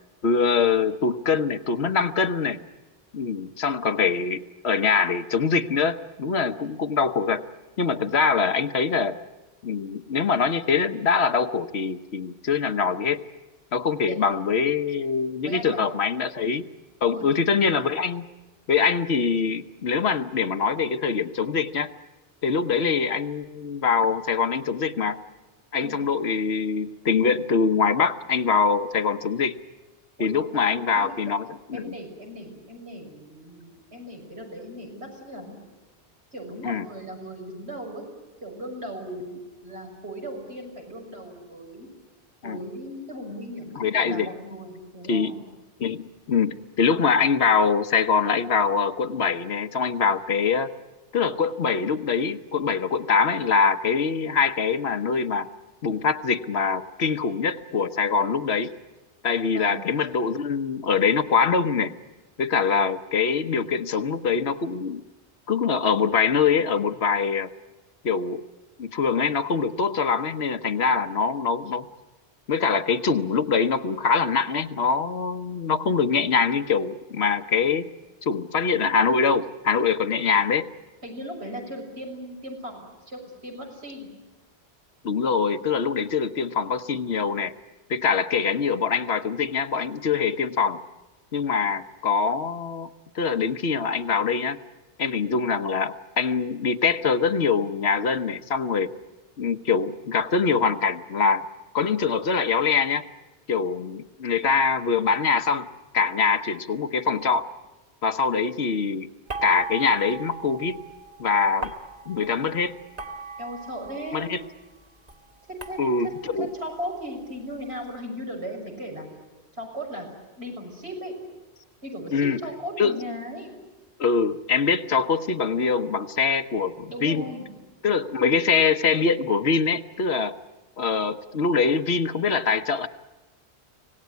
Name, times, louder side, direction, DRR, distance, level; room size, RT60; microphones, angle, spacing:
voice 1, 0.2-2.6 3.1-7.4 7.8-9.2 9.6-13.2 13.7-16.6 17.0-18.2 18.7-21.9 22.4-25.2 25.7-29.6 30.2-31.9 36.6-36.9 42.4-42.6 43.8-44.3 45.1-45.3 45.8-50.7 51.1-55.5 55.8-58.7 59.2-61.9 62.4-65.0 65.5-67.5 68.0-68.4 68.8-71.9 72.5-77.9 78.2-80.7 85.0-87.5 87.9-90.8 91.3-92.9 93.1-94.6 95.0-98.9 99.4-101.5 101.7-103.0 103.5-105.7 105.9-107.5 108.0-109.1 109.4-110.8 111.2-111.7 112.1-112.8 114.1-114.4 115.8-116.1 116.3-116.5 122.1-122.4 122.8-123.0 124.0-127.3 127.8-130.4 130.8-132.9, left 5 dB, 75° left, 9 dB, 1.3 m, -23 dB
voice 2, 15.4-15.8 17.1-17.2 25.8-25.9 30.2-31.3 31.7-35.6 36.3-38.0 38.4-41.9 42.4-45.4 59.5-59.8 81.0-84.1 113.4-114.3 115.5-115.8 116.4-119.1 119.6-120.1 120.4-121.1 121.8-123.5 126.9-127.5 131.2-131.4, equal, 75° right, 1 dB, 6.7 m, -37 dB
MR Glass and Fingers, 109.3-114.6 114.8-117.7, right 3 dB, 35° right, 2.1 m, -39 dB
26.0 x 18.0 x 9.4 m, 1.1 s
omnidirectional pair, 1.1 m